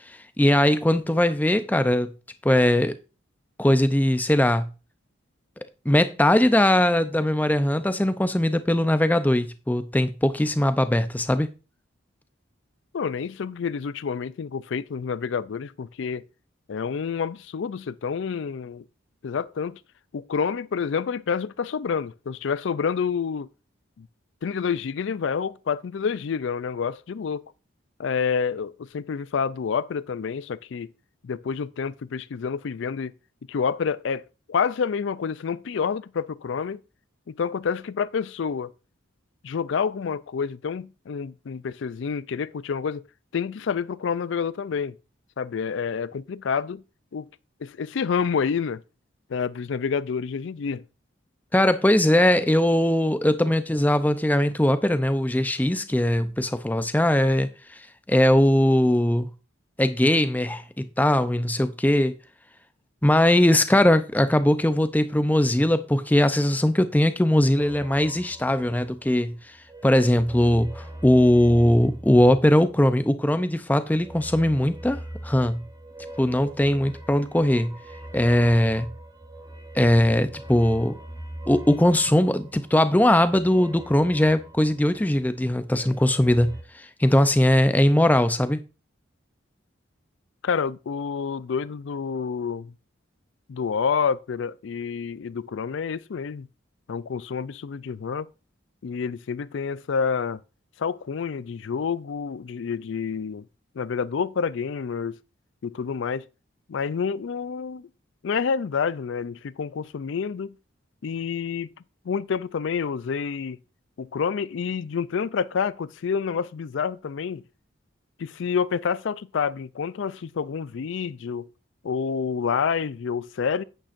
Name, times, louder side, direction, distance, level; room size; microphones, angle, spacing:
voice 1, 0.4-2.1 2.4-2.9 3.6-4.7 5.9-11.5 51.5-57.5 58.1-59.3 59.8-62.1 63.0-69.4 69.8-75.7 76.2-77.8 78.1-78.9 79.7-80.9 81.5-88.6, left 1 dB, 10° left, 0.5 m, -20 dB
voice 2, 12.9-16.2 16.7-18.8 19.2-19.8 20.1-23.5 24.0-24.1 24.4-27.4 28.0-30.9 31.2-33.1 33.5-36.8 37.3-38.7 39.4-43.0 43.3-45.0 45.4-46.8 47.1-47.3 47.6-48.8 49.3-50.8 90.4-92.7 93.5-96.5 96.9-98.3 98.8-100.4 100.8-103.4 103.8-105.2 105.6-106.3 106.7-107.9 108.2-110.5 111.0-111.7 112.1-113.6 114.0-117.4 118.2-121.5 121.8-123.6, left 6 dB, 65° left, 0.4 m, -28 dB
sound 1, 67.6-69.2 69.5-73.1 73.9-85.3 85.6-86.6, right 1 dB, 20° right, 1.1 m, -41 dB
10.0 x 9.0 x 2.5 m
head